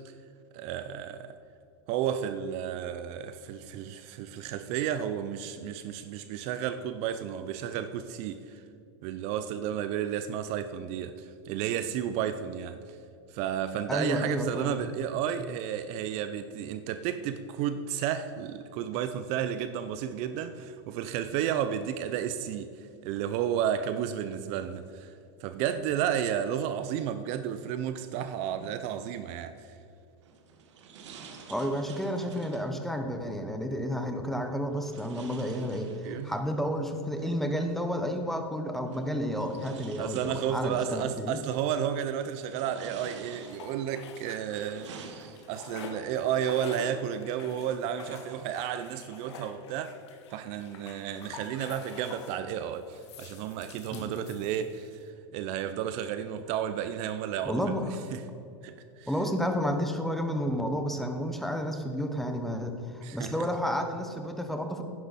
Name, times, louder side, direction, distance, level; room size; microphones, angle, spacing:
voice 1, 0.5-1.4 1.9-8.6 9.0-13.0 13.3-25.1 25.4-29.7 36.0-36.4 40.0-49.9 50.3-57.8 58.1-58.2 58.6-59.1 63.0-63.3, right 9 dB, 45° right, 0.5 m, -32 dB
voice 2, 13.9-14.8 31.5-41.4 53.9-54.1 57.4-58.0 59.1-64.8, equal, ahead, 0.9 m, -31 dB
sound 1, 30.2-32.8 34.8-36.4 37.8-37.9 38.9-40.9 41.6-42.0 42.4-43.9 44.4-45.8, right 5 dB, 80° right, 1.4 m, -48 dB
sound 2, 43.0-45.0 45.2-52.4 52.9-55.0, left 4 dB, 70° left, 1.5 m, -46 dB
10.5 x 10.5 x 4.1 m
supercardioid pair, 130°, 15 cm